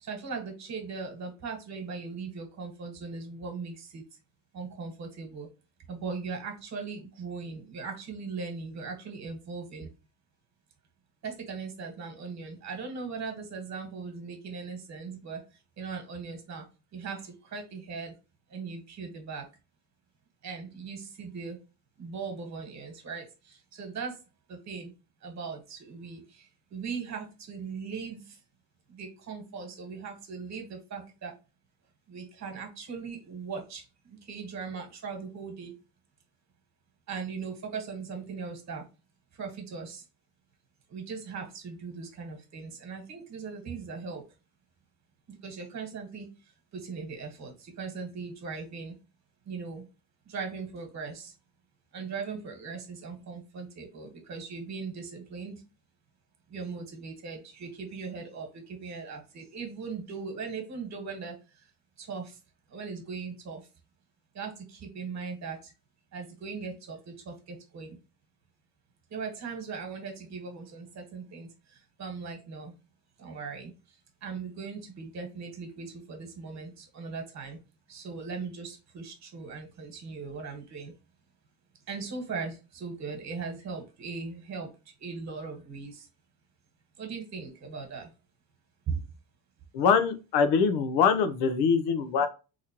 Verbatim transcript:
So I feel like the cha- the the part whereby you leave your comfort zone is what makes it uncomfortable. But you're actually growing, you're actually learning, you're actually evolving. Let's take an instance now, an onion. I don't know whether this example is making any sense, but you know, an onion is now you have to cut the head and you peel the back, and you see the bulb of onions, right? So that's the thing about we we have to leave the comfort, so we have to leave the fact that we can actually watch K drama throughout the whole day and you know focus on something else that profits us. We just have to do those kind of things, and I think those are the things that help because you're constantly putting in the efforts, you're constantly driving, you know, driving progress. And driving progress is uncomfortable because you're being disciplined, you're motivated, you're keeping your head up, you're keeping your head active. Even though when even though when the tough when it's going tough, you have to keep in mind that as the going gets tough, the tough gets going. There were times where I wanted to give up on some certain things, but I'm like, no, don't worry. I'm going to be definitely grateful for this moment another time. So let me just push through and continue what I'm doing. And so far, so good. It has helped. It helped a lot of ways. What do you think about that? One, I believe one of the reason why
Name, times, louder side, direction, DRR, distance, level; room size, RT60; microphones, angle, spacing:
voice 1, 0.0-4.0 4.5-5.5 5.9-9.9 11.2-15.4 15.8-16.6 16.9-18.1 18.5-19.5 20.4-21.6 22.0-24.2 24.5-24.9 25.2-28.4 28.9-31.3 32.1-33.8 34.2-35.7 37.1-38.8 39.3-40.0 40.9-44.2 45.3-46.3 46.7-48.9 49.5-49.8 50.3-51.3 51.9-55.6 56.5-61.3 62.0-62.4 62.7-63.6 64.3-65.7 66.1-67.9 69.1-71.5 72.0-72.7 73.2-73.7 74.2-77.6 77.9-80.9 81.9-84.7 85.0-86.1 87.0-88.1 88.9-89.0, right 5 dB, 40° right, 4 dB, 1.4 m, -39 dB
voice 2, 89.7-92.3, left 6 dB, 80° left, 10 dB, 0.8 m, -23 dB
3.8 x 3.1 x 2.8 m, 0.30 s
cardioid pair, 140°, 41 cm